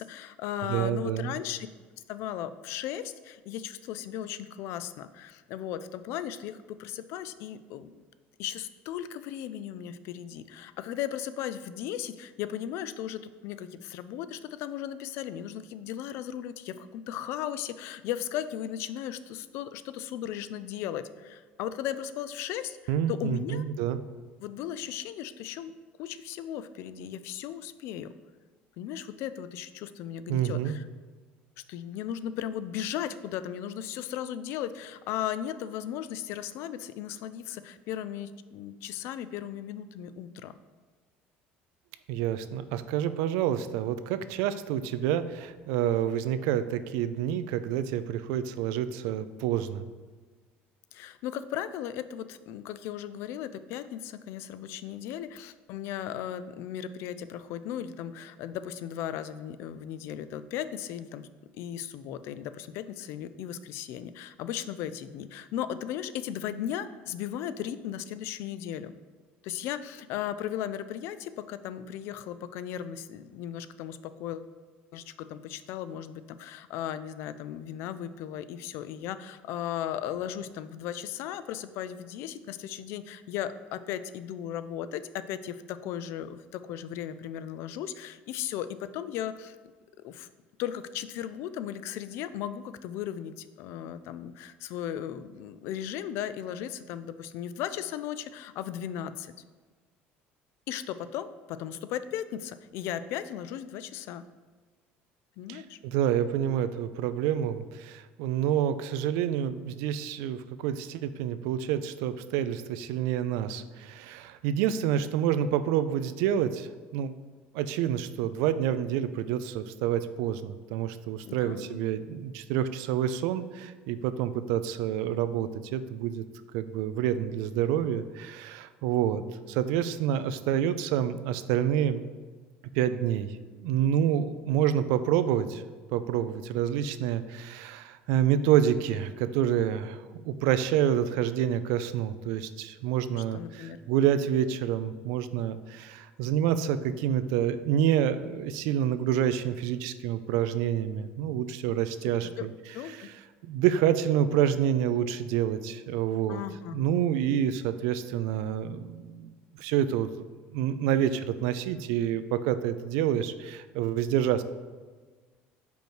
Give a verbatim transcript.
А, Да, но вот да. раньше я вставала в шесть, и я чувствовала себя очень классно. Вот, в том плане, что я как бы просыпаюсь, и, э, еще столько времени у меня впереди. А когда я просыпаюсь в десять, я понимаю, что уже тут мне какие-то с работы что-то там уже написали, мне нужно какие-то дела разруливать, я в каком-то хаосе, я вскакиваю и начинаю что сто что-то судорожно делать. А вот когда я просыпалась в шесть, то М, у меня мгм, да. вот было ощущение, что еще куча всего впереди, я все успею. Понимаешь, вот это вот еще чувство меня гнетет, Мгм. что и мне нужно прям вот бежать куда-то, мне нужно все сразу делать, а нет возможности расслабиться и насладиться первыми ч часами, первыми минутами утра. Ясно. А скажи, пожалуйста, вот как часто у тебя, э, возникают такие дни, когда тебе приходится ложиться поздно? Но, как правило, это вот, м, как я уже говорила, это пятница, конец рабочей недели. У меня, а, мероприятие проходит, ну, или там, э, допустим, два раза в не э, в неделю. Это вот пятница или там с и суббота, или, допустим, пятница или и воскресенье. Обычно в эти дни. Но ты понимаешь, эти два дня сбивают ритм на следующую неделю. То есть я, а, провела мероприятие, пока там приехала, пока нервность немножко там успокоила, книжечку там почитала, может быть, там, а, не знаю, там вина выпила, и все. И я а, ложусь там в два часа, просыпаюсь в десять, на следующий день я опять иду работать, опять я в такое же, в такое же время примерно ложусь, и все. И потом я в- только к четвергу там, или к среде могу как-то выровнять э, там, свой э, режим, да, и ложиться там, допустим, не в два часа ночи, а в двенадцать. И что потом? Потом наступает пятница, и я опять ложусь в два часа. Понимаешь? Да, я понимаю твою проблему, но, к сожалению, здесь, э, в какой-то степени получается, что обстоятельства сильнее нас. Единственное, что можно попробовать сделать, ну, очевидно, что два дня в неделю придется вставать поздно, потому что устраивать Да. себе четырехчасовой сон и потом пытаться работать — это будет как бы вредно для здоровья. Вот. Соответственно, остается остальные пять дней. Ну, можно попробовать попробовать различные, э, методики, которые упрощают отхождение ко сну. То есть Что, можно например? гулять вечером, можно заниматься какими-то не сильно нагружающими физическими упражнениями, ну, лучше всего Йога, растяжкой. йога? Дыхательные упражнения лучше делать, вот. Ага. Ну и, соответственно, все это вот н на вечер относить, и пока ты это делаешь, воздержаться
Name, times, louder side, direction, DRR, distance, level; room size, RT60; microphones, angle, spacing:
voice 1, 0.0-1.7 2.1-8.0 8.4-23.6 24.4-25.7 26.0-28.1 28.8-30.9 31.7-40.5 50.9-61.3 61.5-68.9 69.4-74.5 74.9-85.0 85.3-88.7 88.9-89.6 90.0-90.3 90.6-99.3 100.7-104.2 105.4-105.8 121.2-121.8 143.3-143.8 152.2-152.5 152.7-153.1 156.3-156.8, left 10 dB, 65° left, 13 dB, 0.3 m, -36 dB
voice 2, 0.7-1.4 22.9-24.0 30.3-30.8 42.1-49.8 105.5-117.1 117.5-126.2 126.5-129.2 129.5-132.0 132.7-135.6 135.9-152.5 152.9-153.1 153.4-156.4 156.7-159.3 159.6-160.3 160.5-164.4, right 10 dB, 90° right, 12 dB, 0.4 m, -28 dB
5.3 x 4.5 x 4.7 m, 1.4 s
cardioid pair, 145°, 5 cm